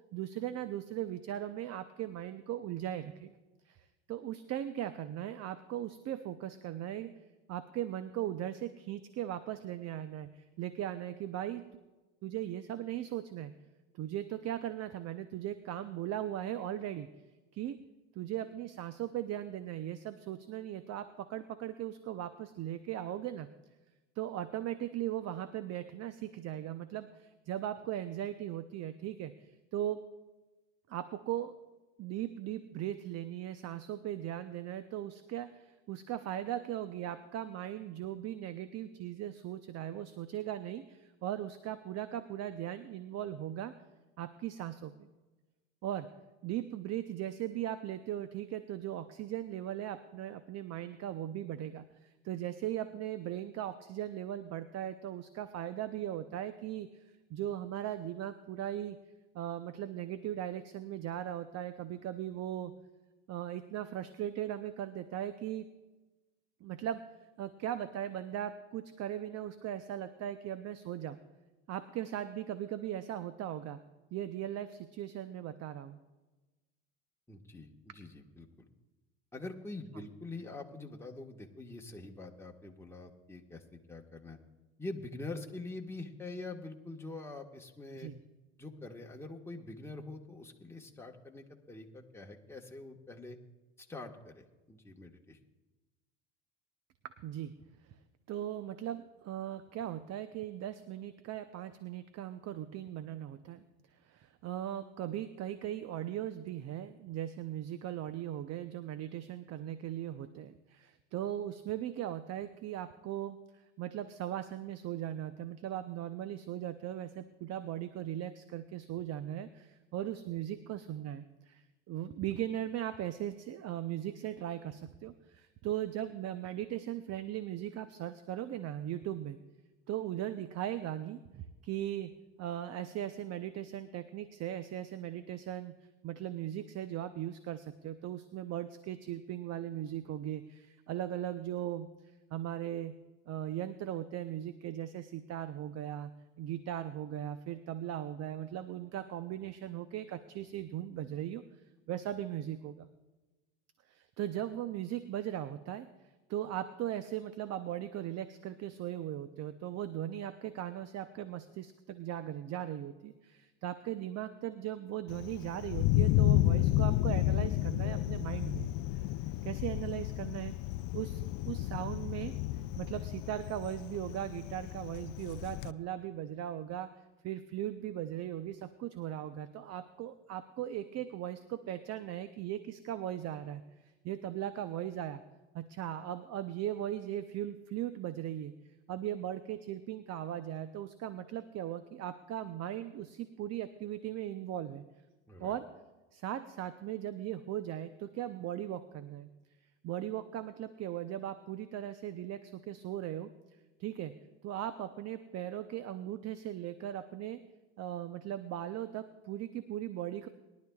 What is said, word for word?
दूसरे ना दूसरे विचारों में आपके माइंड को उलझाए रखेगा। तो उस टाइम क्या करना है, आपको उस पे फोकस करना है, आपके मन को उधर से खींच के वापस लेने आना है लेके आना है कि भाई तुझे ये सब नहीं सोचना है, तुझे तो क्या करना था, मैंने तुझे काम बोला हुआ है ऑलरेडी कि तुझे अपनी सांसों पे ध्यान देना है, ये सब सोचना नहीं है। तो आप पकड़ पकड़ के उसको वापस लेके आओगे ना तो ऑटोमेटिकली वो वहाँ पे बैठना सीख जाएगा। मतलब जब आपको एंजाइटी होती है, ठीक है, तो आपको डीप डीप ब्रीथ लेनी है, सांसों पे ध्यान देना है। तो उसका उसका फ़ायदा क्या होगी, आपका माइंड जो भी नेगेटिव चीज़ें सोच रहा है वो सोचेगा नहीं और उसका पूरा का पूरा ध्यान इन्वॉल्व होगा आपकी सांसों पे। और डीप ब्रीथ जैसे भी आप लेते हो, ठीक है, तो जो ऑक्सीजन लेवल है अपना अपने माइंड का वो भी बढ़ेगा। तो जैसे ही अपने ब्रेन का ऑक्सीजन लेवल बढ़ता है तो उसका फ़ायदा भी ये होता है कि जो हमारा दिमाग पूरा ही आ, मतलब नेगेटिव डायरेक्शन में जा रहा होता है, कभी कभी वो आ, इतना फ्रस्ट्रेटेड हमें कर देता है कि मतलब आ, क्या बताए, बंदा कुछ करे भी ना उसको ऐसा लगता है कि अब मैं सो जाऊँ। आपके साथ भी कभी कभी ऐसा होता होगा, ये रियल लाइफ सिचुएशन में बता रहा हूँ। जी, जी, जी, बिल्कुल। अगर कोई हाँ। बिल्कुल ही आप मुझे बता दो कि देखो ये सही बात है, आपने बोला कि कैसे क्या करना है। ये बिगिनर्स के लिए भी है या बिल्कुल जो आप इसमें जी। जो कर रहे हैं, अगर वो कोई बिगिनर हो तो उसके लिए स्टार्ट करने का तरीका क्या है? कैसे वो पहले स्टार्ट करे? जी, मेडिटेशन। जी। तो मतलब अ, क्या होता है कि दस मिनट का या पाँच मिनट का हमको रूटीन बनाना होता है। अ, कभी कई कई ऑडियोज़ भी हैं, जैसे म्यूज़िकल ऑडियो हो गए जो मेडिटेशन करने के लिए होते हैं। तो उसमें भी क्या होता है कि आपको मतलब शवासन में सो जाना होता है। मतलब आप नॉर्मली सो जाते हो वैसे पूरा बॉडी को रिलैक्स करके सो जाना है और उस म्यूज़िक को सुनना है। बिगिनर में आप ऐसे से अ, म्यूज़िक से ट्राई कर सकते हो। तो जब मे मेडिटेशन फ्रेंडली म्यूज़िक आप सर्च करोगे ना यूट्यूब में, तो उधर दिखाएगा ही कि अ, ऐसे-ऐसे मेडिटेशन टेक्निक्स है, ऐसे-ऐसे मेडिटेशन मतलब म्यूज़िक्स है जो आप यूज़ कर सकते हो। तो उसमें बर्ड्स के चिर्पिंग वाले म्यूज़िक हो गए, अलग-अलग जो हमारे अ, यंत्र होते हैं म्यूज़िक के, जैसे सितार हो गया, गिटार हो गया, फिर तबला हो गया, मतलब उनका कॉम्बिनेशन होके एक अच्छी-सी धुन बज रही हो, वैसा भी म्यूज़िक होगा। तो जब वो म्यूज़िक बज रहा होता है, तो आप तो ऐसे मतलब आप बॉडी को रिलैक्स करके सोए हुए होते हो, तो वो ध्वनि आपके कानों से आपके मस्तिष्क तक जा रही जा रही होती है। तो आपके दिमाग तक जब वो ध्वनि जा रही होती है, तो वो वॉइस को आपको एनालाइज़ करना है अपने माइंड में। कैसे एनालाइज़ करना है? उस उस साउंड में मतलब सितार का वॉइस भी होगा, गिटार का वॉइस भी होगा, तबला भी बज रहा होगा, फिर फ्लूट भी बज रही होगी, सब कुछ हो रहा होगा। तो आपको आपको एक-एक वॉइस को पहचानना है कि ये किसका वॉइस आ रहा है। ये तबला का वॉइस आया, अच्छा अब अब ये वॉइस ये फ्यूल फ्लूट बज रही है, अब ये बर्ड के चिर्पिंग का आवाज़ आया, तो उसका मतलब क्या हुआ कि आपका माइंड उसी पूरी एक्टिविटी में इन्वॉल्व है। राइट। और साथ-साथ में जब ये हो जाए तो क्या बॉडी वॉक करना है। बॉडी वॉक का मतलब क्या हुआ, जब आप पूरी तरह से रिलैक्स होके सो रहे हो, ठीक है, तो आप अपने पैरों के अंगूठे से लेकर अपने अ, मतलब बालों तक पूरी की पूरी बॉडी को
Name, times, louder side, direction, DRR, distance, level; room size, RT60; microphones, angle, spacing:
voice 1, 0.1-3.4 3.7-7.1 7.5-11.6 12.2-13.5 13.9-17.1 17.5-17.8 18.1-23.5 24.2-30.1 30.9-31.6 32.0-43.7 44.2-45.1 45.8-46.1 46.4-57.0 57.3-59.0 59.3-62.7 63.3-65.7 66.6-71.2 71.7-73.8 74.1-76.0 88.0-88.2 97.2-97.5 98.3-103.6 104.0-113.4 113.8-129.4 129.9-132.1 132.4-135.7 136.0-141.9 142.3-142.9 143.3-146.1 146.4-151.4 151.9-152.9 153.9-155.9 156.3-169.0 169.4-170.5 170.9-176.9 177.2-183.6 184.0-185.2 185.5-188.5 188.9-194.8 195.4-195.7 196.1-199.3 199.8-203.3 203.8-204.2 204.4-207.4 207.8-210.3, right 12 dB, 45° right, 11 dB, 0.7 m, -38 dB
voice 2, 77.3-78.7 79.3-84.4 84.8-88.1 88.6-93.4 93.8-95.4 195.3-195.6, left 2 dB, 5° left, 1 dB, 1.5 m, -45 dB
Thunder, 165.1-175.7, left 16 dB, 60° left, 0.5 m, -31 dB
21.5 x 11.5 x 2.4 m, 1.1 s
hypercardioid pair, 85°, 35 cm